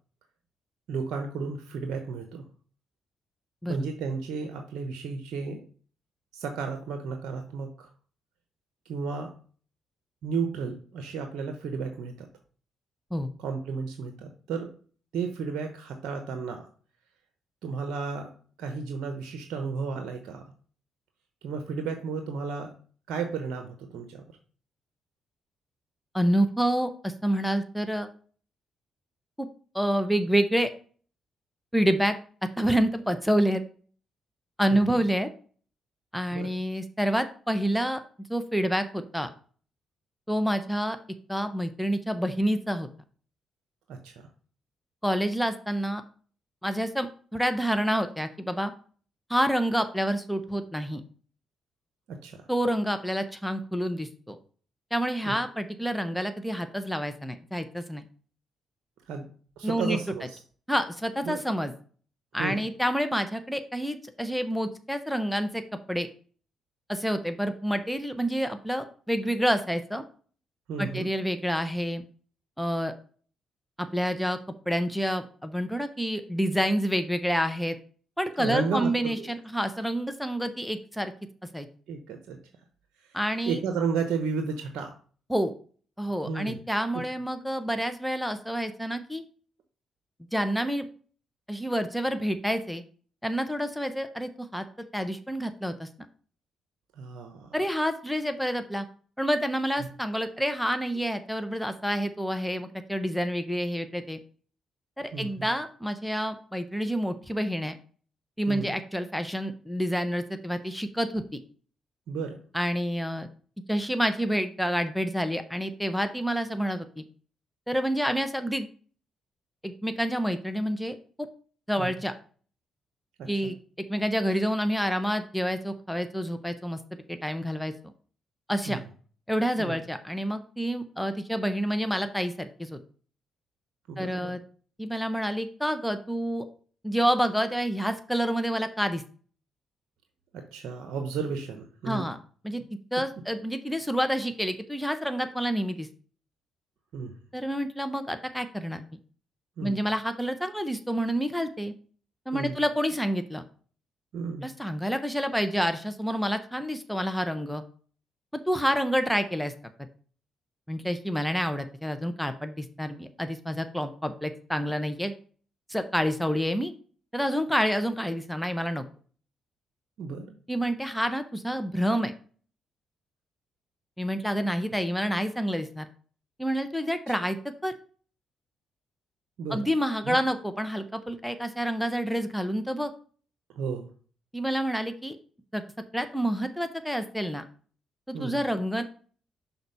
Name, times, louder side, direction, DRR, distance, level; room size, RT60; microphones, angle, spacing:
voice 1, 0.9-2.4 3.7-5.7 6.3-7.9 8.9-9.4 10.2-12.3 13.4-14.7 15.1-16.7 17.6-18.3 18.6-20.5 21.4-22.8 23.1-24.2 34.7-35.0 36.3-36.5 43.9-44.3 52.1-52.5 55.3-55.4 59.1-59.3 59.6-60.4 61.2-61.4 62.4-62.6 70.7-71.1 78.4-79.3 81.9-82.4 83.0-83.2 83.5-84.9 86.2-86.6 86.9-87.0 97.0-97.5 99.8-99.9 105.1-105.5 108.5-108.8 112.1-112.4 121.8-121.9 123.2-123.5 128.7-128.8 129.6-129.8 133.9-134.3 140.3-142.1 146.9-147.1 149.6-149.9 152.3-152.6 154.1-154.5 170.0-170.4 179.4-179.7 180.0-180.2 183.6-183.9 188.1-188.4, right 5 dB, 75° right, 5 dB, 0.9 m, -33 dB
voice 2, 26.1-28.1 29.4-29.5 29.7-30.7 31.7-32.2 32.4-33.6 34.6-35.3 36.1-38.0 38.3-39.3 40.3-41.0 41.3-42.9 45.0-46.0 46.6-48.7 49.3-51.0 52.5-54.4 54.9-58.0 59.6-60.0 60.7-61.7 62.3-65.6 65.9-66.1 66.9-70.0 70.8-72.0 72.6-72.9 73.8-74.4 74.7-77.8 78.2-81.1 81.5-81.7 83.1-83.6 85.3-85.5 86.0-89.2 90.3-90.9 91.5-92.8 93.2-94.7 94.9-95.9 97.5-98.9 99.2-104.2 105.0-107.8 108.4-111.4 112.5-113.3 113.7-117.0 117.7-118.7 119.6-121.3 121.7-122.1 123.3-123.6 123.9-126.8 127.1-127.7 128.5-128.8 129.3-132.8 134.0-134.4 134.8-136.4 136.8-139.0 141.9-142.2 142.4-142.6 142.9-145.9 147.3-148.8 149.6-151.7 152.3-153.4 154.4-157.6 158.3-159.5 160.7-165.1 165.7-166.7 167.1-168.8 170.5-172.1 174.0-175.9 176.4-177.7 179.5-182.9 184.3-185.2 185.5-185.6 185.9-187.4 188.1-188.8, equal, ahead, 8 dB, 0.9 m, -28 dB
6.0 x 3.9 x 5.5 m, 0.43 s
supercardioid pair, 60°, 0 cm